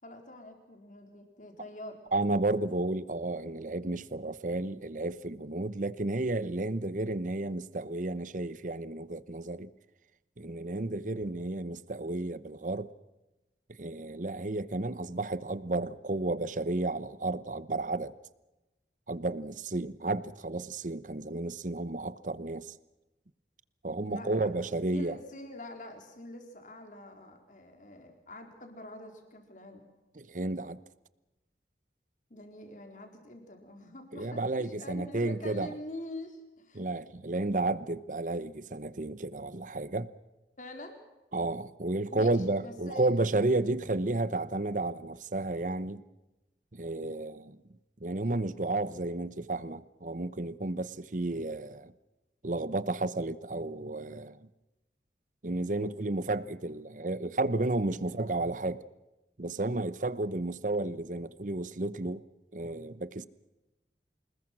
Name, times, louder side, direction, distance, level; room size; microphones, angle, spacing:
voice 1, 0.0-2.0 24.1-24.5 24.9-29.9 32.3-36.8 40.6-41.0 42.1-43.5, left 1 dB, 45° left, 4.3 m, -45 dB
voice 2, 2.1-9.7 10.4-12.9 13.7-18.1 19.1-22.7 23.8-25.2 30.2-30.8 34.1-35.7 36.7-40.1 41.3-46.0 46.7-47.6 48.0-51.9 52.4-54.5 55.4-58.8 59.4-62.2 62.5-63.3, right 2 dB, 45° right, 0.9 m, -32 dB
26.5 x 20.5 x 6.1 m
head